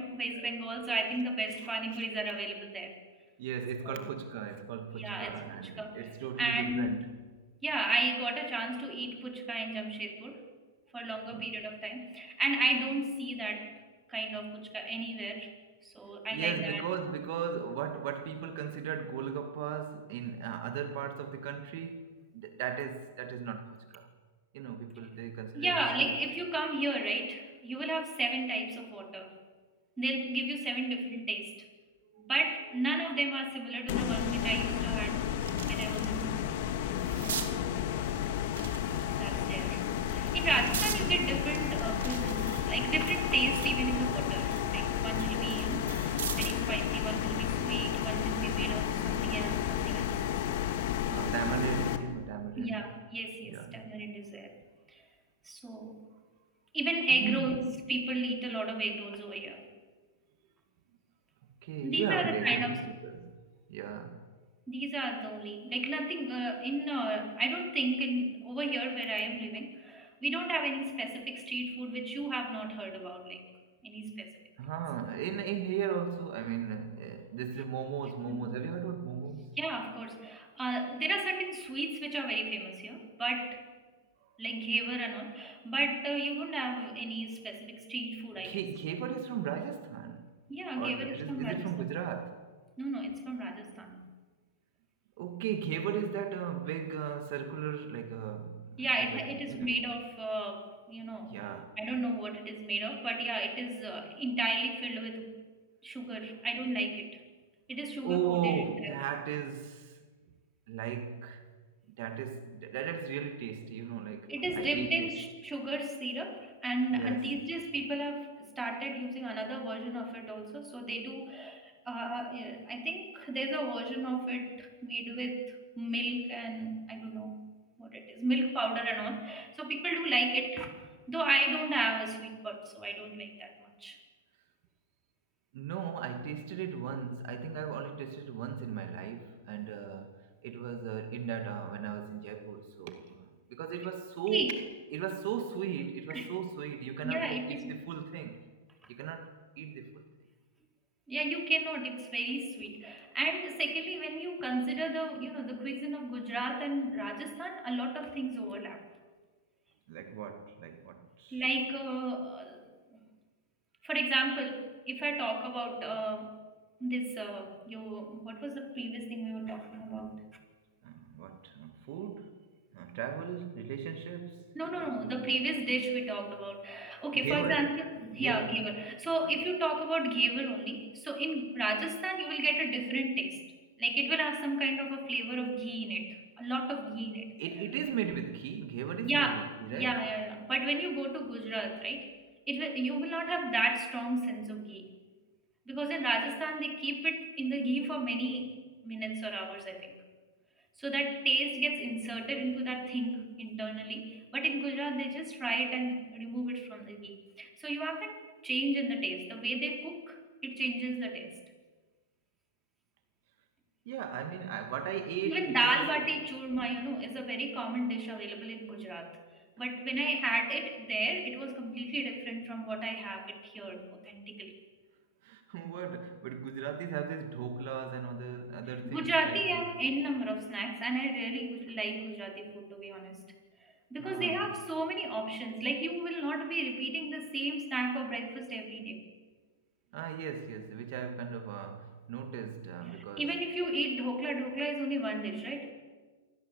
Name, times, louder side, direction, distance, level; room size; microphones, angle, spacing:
voice 1, 0.0-3.0 3.9-4.0 4.9-6.1 6.4-7.0 7.6-10.4 10.9-13.7 14.1-15.5 15.8-16.8 25.5-29.4 30.0-31.5 32.2-35.2 35.6-36.6 37.2-37.7 39.1-39.8 40.1-50.2 50.5-50.6 52.6-54.5 54.9-55.0 55.4-56.0 56.7-59.7 61.8-62.8 64.7-73.4 73.8-74.3 78.3-78.4 79.6-83.6 84.4-88.6 90.5-91.7 92.8-94.0 98.8-101.4 101.8-105.3 105.8-107.1 107.7-108.9 114.3-125.4 125.8-127.4 127.8-130.7 131.1-133.5 133.8-134.0 144.3-144.5 146.1-146.3 147.0-147.8 151.1-158.8 161.3-162.6 162.9-163.0 163.8-166.3 166.8-170.2 174.5-183.4 183.8-187.3 189.0-189.5 189.7-192.1 192.5-194.9 195.7-198.5 198.8-199.9 200.8-211.3 215.2-219.2 219.6-224.5 228.8-233.2 233.9-239.0 242.9-245.7, right 2 dB, 10° right, 4.4 m, -34 dB
voice 2, 3.4-7.0 11.3-11.5 16.3-24.1 24.5-26.1 32.1-32.3 40.9-41.1 51.0-52.9 53.4-53.8 57.2-57.6 61.6-63.4 63.7-64.2 74.6-79.5 88.4-90.3 90.8-92.5 95.2-99.7 101.3-101.7 108.0-110.0 110.7-111.4 112.0-115.1 116.9-117.3 135.5-144.6 144.9-148.4 148.9-150.1 159.9-161.4 170.8-172.3 172.7-175.2 177.2-177.7 178.1-178.5 187.4-190.0 213.9-216.0 225.2-229.6 234.0-234.4 239.9-243.3, right 9 dB, 50° right, 2.4 m, -37 dB
sound 1, 33.9-52.0, left 10 dB, 55° left, 2.8 m, -32 dB
sound 2, 34.2-34.3 34.8-36.2 36.6-37.5 38.4-39.3 39.9-41.0 41.5-43.8 44.2-46.7 48.0-48.2, right 9 dB, 80° right, 4.4 m, -40 dB
28.0 x 24.0 x 8.5 m
supercardioid pair, 155°, 0 cm